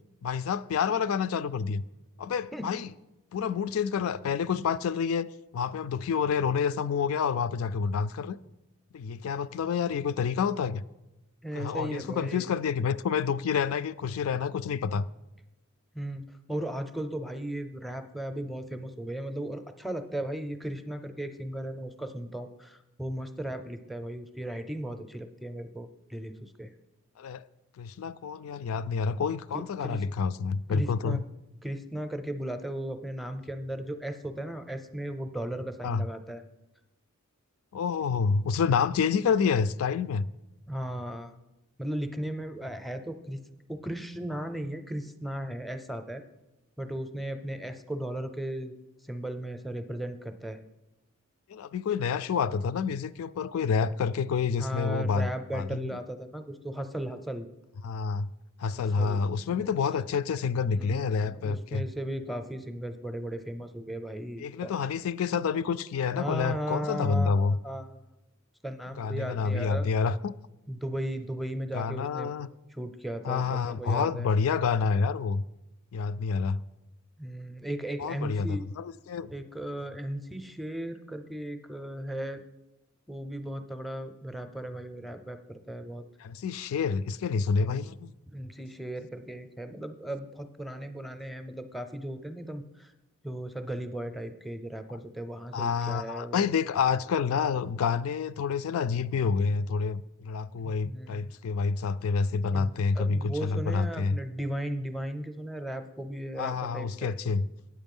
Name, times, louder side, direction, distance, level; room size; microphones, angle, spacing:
voice 1, 0.2-1.8 2.2-2.9 3.3-5.3 5.5-8.4 8.9-10.8 11.5-15.1 27.2-27.4 27.8-31.2 35.8-36.0 37.7-40.3 51.5-56.0 57.8-58.3 58.6-61.8 64.4-67.6 69.0-70.3 71.7-72.5 73.2-75.4 75.9-76.6 78.0-79.3 86.2-88.1 95.5-104.2 106.4-107.5, left 5 dB, 75° left, 0.3 m, -28 dB
voice 2, 11.4-12.5 15.9-26.7 29.5-30.0 30.7-31.2 31.6-36.4 40.7-41.3 41.8-43.4 43.7-46.2 46.8-48.8 49.0-50.6 54.6-57.5 58.8-59.8 60.7-64.7 66.1-68.0 68.6-69.9 70.7-72.3 72.7-74.3 77.2-78.7 79.3-82.4 83.1-86.0 87.6-87.9 88.3-92.9 93.2-96.5 100.6-101.3 102.5-107.4, right 1 dB, ahead, 0.5 m, -36 dB
8.9 x 7.7 x 5.4 m
head